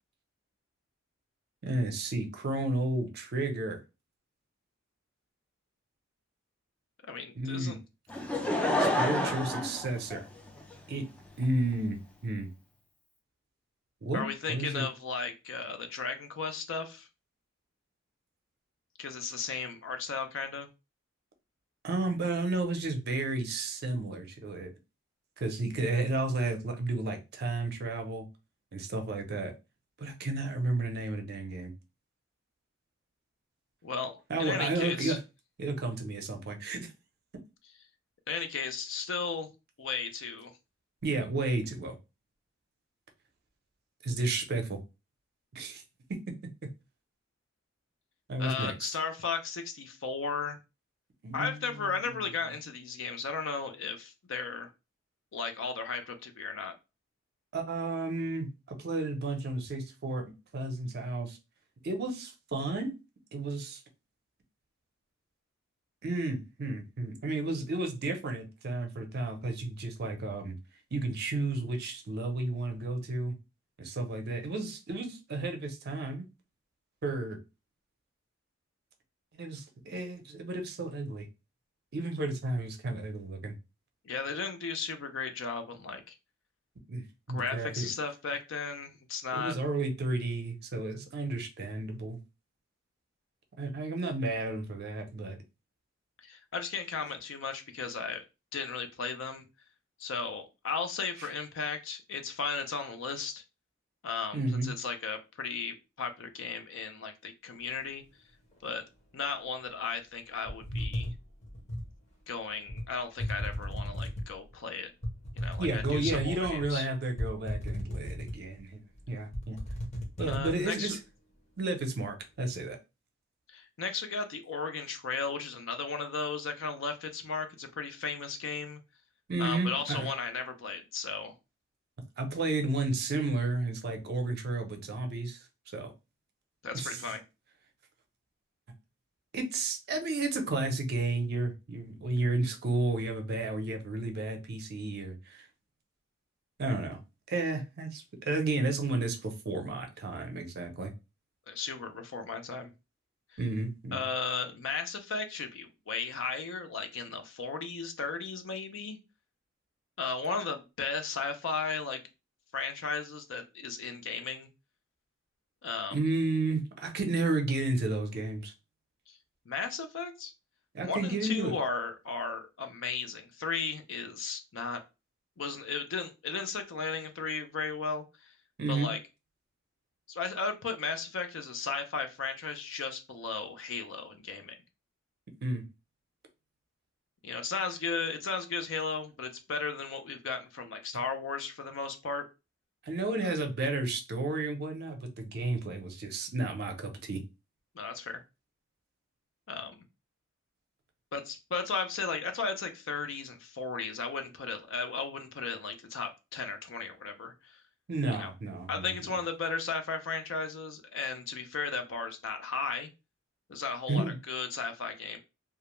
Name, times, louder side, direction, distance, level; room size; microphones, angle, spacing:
voice 1, 1.6-3.8 7.4-7.8 8.8-10.2 10.9-11.1 11.4-12.5 14.0-14.9 21.8-24.7 25.4-28.3 28.7-29.5 30.0-31.7 34.3-35.2 35.6-36.9 41.0-42.0 44.0-44.8 45.5-45.8 46.1-46.2 46.6-46.7 48.3-48.9 51.2-52.5 57.5-61.4 61.8-62.9 63.3-63.8 66.0-70.6 70.9-73.4 73.8-76.3 77.0-77.4 79.3-81.3 81.9-83.5 86.9-87.9 89.3-92.2 93.6-95.4 101.2-101.3 104.3-104.7 115.6-118.8 119.1-119.6 120.2-121.0 121.6-122.8 129.3-130.1 132.2-135.4 135.7-135.9 136.7-137.0 139.3-145.5 146.6-147.0 147.3-150.9 153.4-154.1 165.9-168.5 170.7-171.5 178.6-178.9 185.4-185.6 192.8-197.2 207.9-208.9 213.9-214.2, right 2 dB, 55° right, 0.5 m, -32 dB
voice 2, 7.1-7.8 8.5-8.6 14.1-17.1 19.0-20.7 33.8-35.2 38.3-39.5 39.8-40.5 48.4-50.6 51.3-54.7 55.3-56.7 84.0-86.1 87.3-89.5 96.2-98.2 98.5-99.4 100.0-103.4 104.0-108.0 108.6-108.8 109.1-111.1 112.3-114.9 115.4-116.9 120.2-121.0 123.5-128.8 129.4-131.3 136.6-137.2 151.5-152.7 153.9-159.0 160.0-162.0 162.5-164.5 165.6-166.0 169.1-169.2 169.5-170.3 170.8-174.8 175.4-178.0 178.7-179.0 180.1-184.6 187.2-192.2 197.7-198.2 199.5-199.8 201.1-207.6 208.1-208.3 208.7-212.9 213.5-215.2, left 5 dB, 70° left, 0.5 m, -35 dB
Laughter / Crowd, 8.1-10.7 11.4-11.5, left 1 dB, 5° left, 0.3 m, -29 dB
sound 1, 110.5-111.9 112.7-112.8 113.2-114.4 115.0-116.7 117.2-118.6 119.0-119.1 119.3-120.5, equal, 35° left, 0.8 m, -35 dB
2.3 x 2.1 x 2.9 m
head